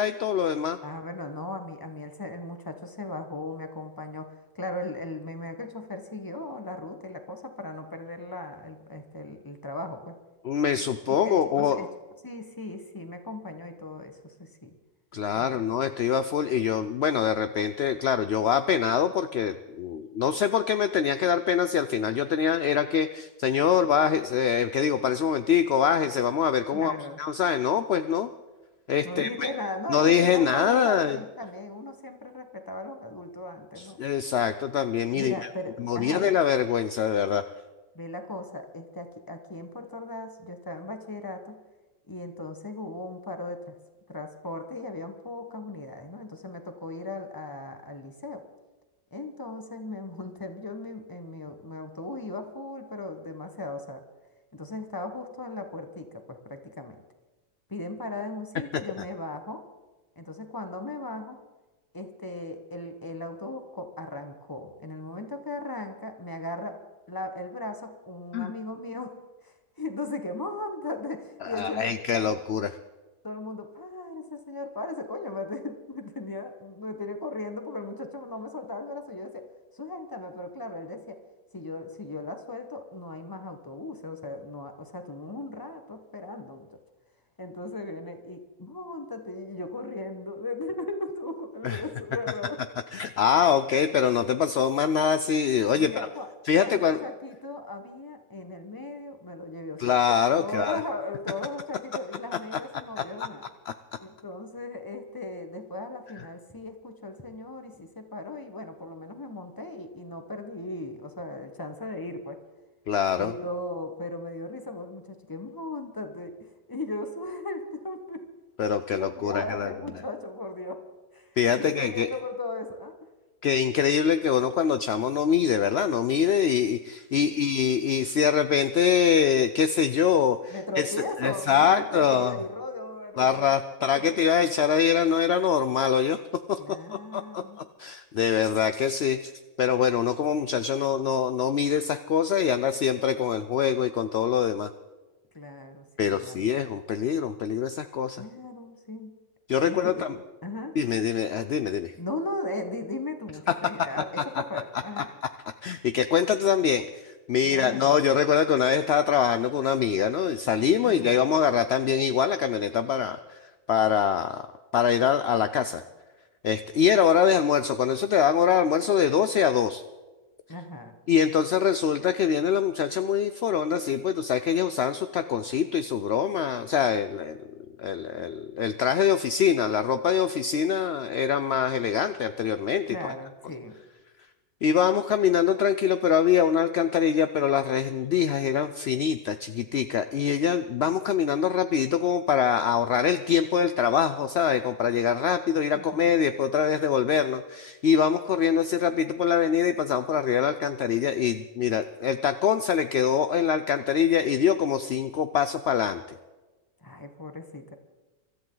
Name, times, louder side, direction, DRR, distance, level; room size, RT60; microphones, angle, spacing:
voice 1, 0.0-0.8 10.4-11.9 15.1-28.3 28.9-29.5 29.9-31.2 33.8-35.3 35.8-37.4 68.3-68.5 71.4-72.7 91.6-91.8 92.9-96.1 96.4-97.0 99.8-100.8 103.0-103.3 103.7-103.8 112.9-113.3 118.6-119.7 121.4-122.1 123.4-130.9 131.2-132.4 133.2-136.2 136.5-137.4 137.8-139.3 139.6-144.7 146.0-148.2 149.5-150.1 150.8-151.9 155.0-155.1 155.6-164.4 164.7-165.8 166.4-169.8 171.1-177.4 177.8-183.1 184.6-206.0, left 8 dB, 60° left, 11 dB, 0.6 m, -24 dB
voice 2, 0.8-10.1 11.2-11.9 12.2-14.7 15.3-15.7 26.7-27.2 29.0-34.0 35.1-36.3 37.9-41.5 42.1-43.7 44.1-48.4 49.1-54.0 54.5-56.9 57.7-59.6 60.2-61.4 61.9-66.8 67.1-69.1 69.4-71.9 72.1-72.3 73.2-79.4 79.7-81.2 81.5-86.7 87.4-92.6 95.7-96.3 96.6-100.0 100.4-103.5 104.0-112.4 113.2-118.2 118.6-120.8 121.1-122.9 127.2-127.4 130.5-133.6 134.0-134.2 136.6-137.6 145.3-146.6 148.2-149.1 149.6-150.0 150.4-150.7 152.0-154.1 154.4-155.1 157.4-158.0 160.8-161.2 170.5-170.9 182.9-183.7 195.7-195.8 206.8-207.8, left 2 dB, 15° left, 6 dB, 1.3 m, -37 dB
24.5 x 13.5 x 3.9 m, 1.2 s
omnidirectional pair, 1.6 m